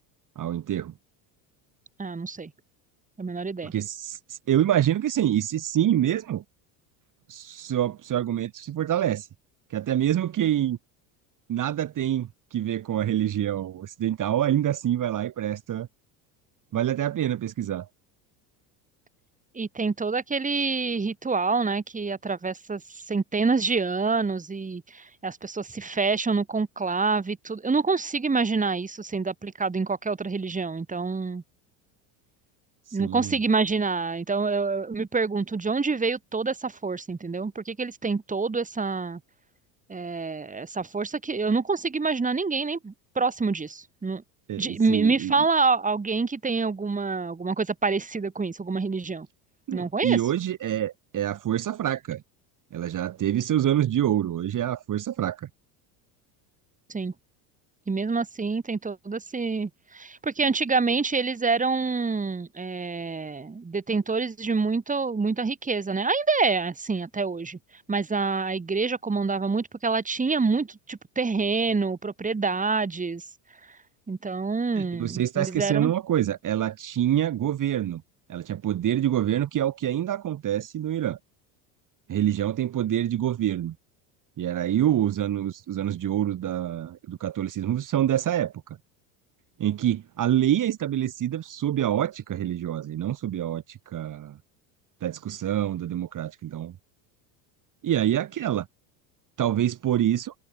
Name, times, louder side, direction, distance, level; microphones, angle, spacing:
voice 1, 0.4-0.9 3.6-6.4 7.3-9.3 9.7-10.8 11.5-15.9 16.7-17.9 32.9-33.4 44.5-45.3 49.7-52.2 52.7-55.5 74.7-78.0 78.3-81.2 82.1-83.7 84.4-88.8 89.6-94.4 95.0-96.8 97.8-98.7 99.4-100.3, right 11 dB, 40° right, 2.9 m, -26 dB
voice 2, 2.0-2.5 3.2-3.7 19.5-22.8 23.1-31.4 32.9-39.2 39.9-44.2 44.6-49.3 49.7-50.2 56.9-57.1 57.9-67.6 67.9-73.2 74.1-75.9, right 4 dB, 15° right, 3.8 m, -27 dB
supercardioid pair, 105°, 46 cm